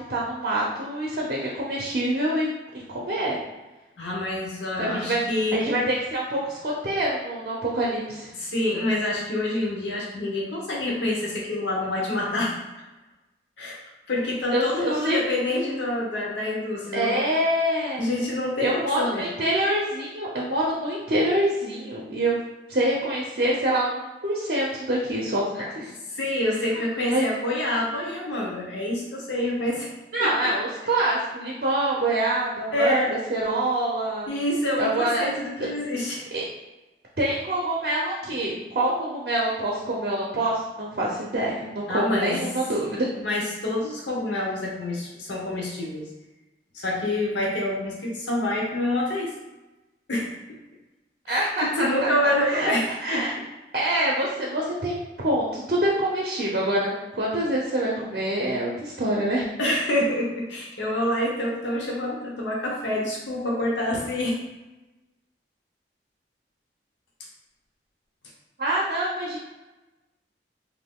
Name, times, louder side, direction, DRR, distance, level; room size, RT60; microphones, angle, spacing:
voice 1, 0.1-2.5 2.9-3.4 4.8-5.2 5.5-8.3 14.5-15.2 15.5-15.8 16.9-18.0 18.6-22.4 22.7-25.9 27.1-27.3 30.1-33.0 33.3-34.3 34.8-35.3 36.3-36.4 37.2-43.1 51.3-51.9 52.5-52.7 53.0-53.3 53.7-59.5 68.6-69.4, right 1 dB, 55° right, -4 dB, 0.5 m, -25 dB
voice 2, 4.0-5.6 8.3-12.5 13.6-13.8 14.1-17.2 18.0-19.2 26.1-29.9 30.2-30.5 32.7-33.1 34.3-36.2 41.9-42.4 43.2-46.1 46.7-49.3 50.1-50.4 51.3-53.2 59.6-64.4, left 1 dB, 90° left, -3 dB, 0.7 m, -27 dB
2.5 x 2.2 x 3.5 m, 1.1 s
head